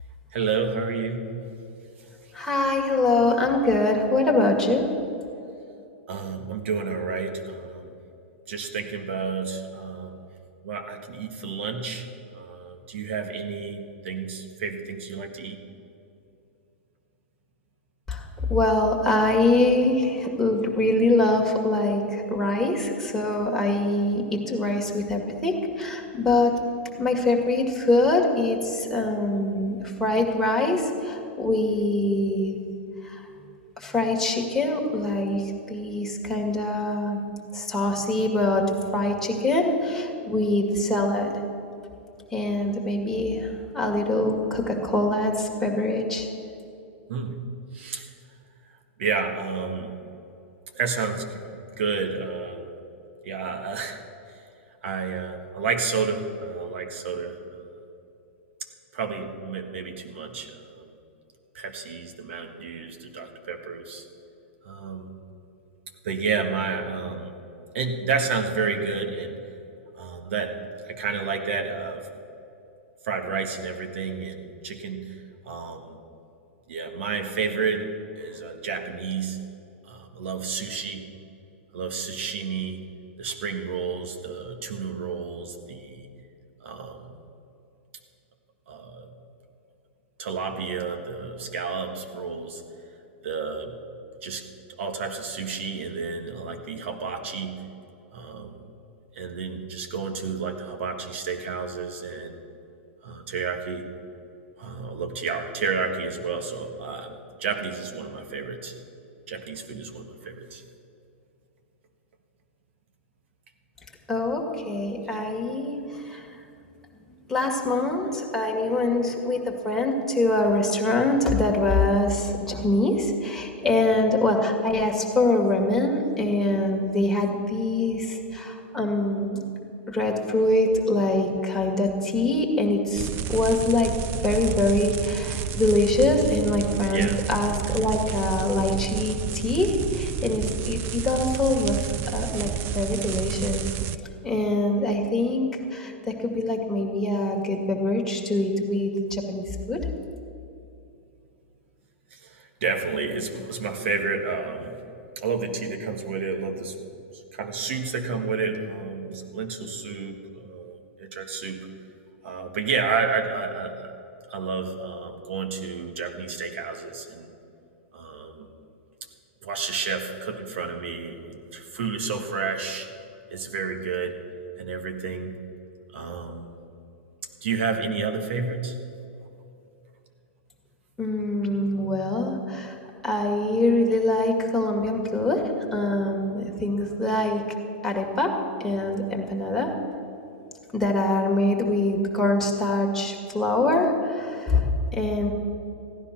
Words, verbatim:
Hello, how are you? Hi, hello, I'm good. What about you? Um, I'm doing all right. Um, just thinking about um, what I can eat for lunch. Uh, do you have any things, favorite things you like to eat? Well, I really love like rice, so I eat rice with everything. But my favorite food is um, fried rice with fried chicken, like this kind of saucy but fried chicken with salad and maybe a little Coca-Cola's beverage. Hmm. Yeah, um, that sounds good. Uh, yeah, I I, uh, I like soda. Uh, I like soda. Uh, probably m- maybe too much. Uh, Pepsis, the Mountain Dews, the doctor Peppers. Um, but yeah, my um, and that sounds very good. And um, that I kind of like that uh, fried rice and everything and chicken. Um, yeah, my favorite is uh, Japanese. Um, I love sushi. I love sashimi, the spring rolls, the tuna rolls, the um, uh, tilapia, the scallops rolls, the just all types of sushi, and then uh, like the hibachi, um, and then just going to like the hibachi steakhouses and uh, teriyaki. Uh, I love ter- teriyaki as well. So uh, Japanese is one of my favorites. Japanese food is one of my favorites. Okay, I last month I went with a friend to a restaurant that was Japanese, and well, I asked for a ramen, and they had this um red fruit like kind of tea, and it was like very very delicious. And my friend Yeah. asked like a lychee tea, and it, it, it also was uh, like very delicious. And I think that could be like maybe a good beverage to eat with Japanese food. Definitely, it's, it's my favorite. Um, I love the tea that comes with it. I love this kind of soups that come with it. Um, some lentil soup, uh, egg soup. Uh, but yeah, I I, I, I I love um, going to Japanese steakhouses and um, watch the chef cook in front of me. Food is so fresh. It's very good and everything. Um, do you have any other favorites? Mm, well, I really like Colombian food. Um, things like arepa and empanada that are made with cornstarch flour and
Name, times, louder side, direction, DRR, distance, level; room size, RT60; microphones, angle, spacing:
voice 1, 0.3-1.3 6.1-7.9 8.5-10.3 10.6-12.1 12.3-15.6 47.1-47.4 47.7-48.1 49.0-49.9 50.7-52.7 53.2-54.0 54.3-54.4 54.8-57.7 58.6-60.9 61.5-64.0 64.6-65.1 66.0-67.3 67.7-69.4 69.9-70.5 70.8-72.1 73.0-76.0 76.7-77.9 78.2-79.4 79.8-81.0 81.7-82.8 83.2-86.1 86.6-87.1 88.7-89.1 90.2-92.6 93.2-93.7 94.2-94.4 94.8-97.6 98.1-98.6 99.1-102.4 103.0-103.9 104.6-108.7 109.3-110.6 116.1-116.2 136.9-137.2 152.1-154.8 155.1-156.7 157.1-161.7 162.2-163.9 164.3-167.3 167.9-168.5 169.4-172.9 173.3-174.2 174.6-175.4 175.9-176.5 177.4-178.8, right 5 dB, 70° right, 5 dB, 1.7 m, -30 dB
voice 2, 2.3-4.9 18.1-26.5 27.0-32.6 33.0-33.2 33.8-37.3 37.5-38.6 38.9-41.4 42.3-46.3 114.1-116.4 117.1-129.4 129.9-133.9 134.2-143.6 144.2-149.8 181.0-182.8 183.0-185.4 185.7-187.5 187.8-188.3 188.6-189.7 190.7-195.3, left 2 dB, 5° left, -1 dB, 2.1 m, -24 dB
sound 1, 133.0-144.0, right 9 dB, 35° right, 0.5 m, -30 dB
15.5 x 10.5 x 6.0 m, 2.7 s
hypercardioid pair, 125°, 7 cm